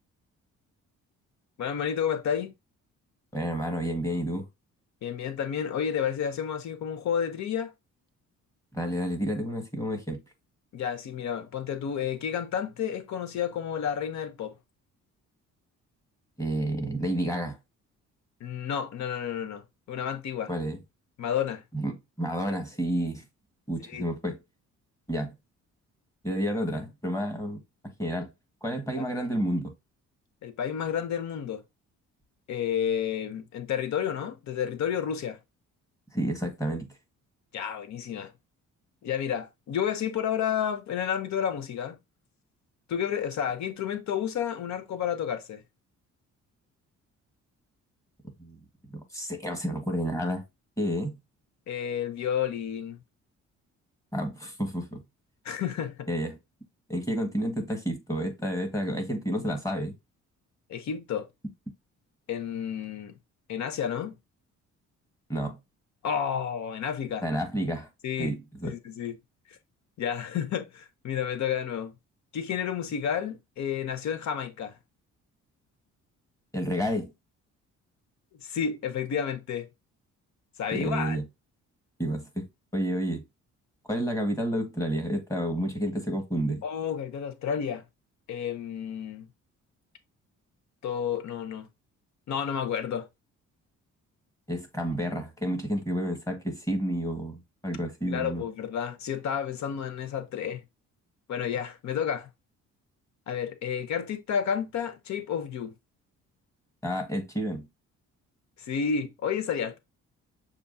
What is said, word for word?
Bueno, hermanito, ¿cómo estáis? Bueno, hermano, bien, bien, ¿y tú? Bien, bien también. Oye, ¿te parece que hacemos así como un juego de trivia? Dale, dale, tírate uno así como ejemplo. Ya, sí, mira, ponte tú. eh, ¿qué cantante es conocida como la reina del pop? Eh, Lady Gaga, No, no, no, no, no, no. Una más antigua. ¿cuál es? Madonna. M- Madonna, sí. Pucha, se me Sí. fue. Ya, yo diría la otra, pero más, más general. ¿Cuál es el país más ¿Ya? grande del mundo? El país más grande del mundo. Eh, en territorio, ¿no? De territorio, Rusia. Sí, exactamente. Ya, buenísima. Ya, mira, yo voy a seguir por ahora en el ámbito de la música. ¿Tú qué, pre- o sea, ¿qué instrumento usa un arco para tocarse? No sé, no se me ocurre nada. ¿Qué? El violín. Ah, ya, ya. ¿En qué continente está Egipto? Esta, esta, hay gente que no se la sabe. Egipto. En, en Asia, ¿no? No, Oh, en está África. en África. Sí, Sí, sí, eso. sí, sí. Ya. Mira, me toca de nuevo. ¿Qué género musical eh, nació en Jamaica? El reggae. Sí, efectivamente. Sabe Ya, ya, igual. ya. ¿Qué pasé? Oye, oye. ¿Cuál es la capital de Australia? Esta mucha gente se confunde. Oh, capital de Australia. Em, to- no, no. No, no me acuerdo. Es Canberra, que hay mucha gente que puede pensar que es Sydney o algo así, pero Claro, no. pues verdad. Sí, yo estaba pensando en esas tres. Bueno, ya, me toca. A ver, eh, ¿qué artista canta Shape of You? Ah, Ed Sheeran. Sí, oye, sabía.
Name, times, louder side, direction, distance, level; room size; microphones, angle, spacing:
voice 1, 1.6-2.5 5.0-7.7 10.7-14.5 18.4-19.6 19.9-20.5 21.2-21.6 23.9-24.1 29.0-29.1 30.4-31.6 32.5-35.4 37.5-38.3 39.0-42.0 42.9-45.6 51.7-53.0 55.4-56.1 60.7-61.3 62.3-63.1 63.5-64.1 66.0-67.2 68.0-68.4 68.6-69.2 70.0-71.9 72.3-74.8 78.4-79.7 80.6-81.2 86.6-87.8 88.3-89.3 90.8-91.7 92.3-93.1 98.1-100.6 101.3-102.3 103.3-105.7 108.6-109.8, left 8 dB, 65° left, 0.8 m, -31 dB
voice 2, 3.3-4.5 8.7-10.2 16.4-17.6 20.5-20.8 21.7-21.9 22.2-23.2 23.7-24.4 25.1-25.3 26.2-27.6 28.0-28.3 28.6-29.7 36.1-36.9 48.4-48.6 48.9-50.4 50.8-51.2 54.1-55.0 56.1-56.4 56.9-59.9 65.3-65.6 67.2-67.9 68.2-68.7 76.5-77.1 80.7-81.2 82.0-82.5 82.7-83.2 83.9-86.6 94.5-98.4 106.8-107.7, equal, 10° left, 1.5 m, -30 dB
6.7 x 2.5 x 2.6 m
cardioid pair, 90°, 30 cm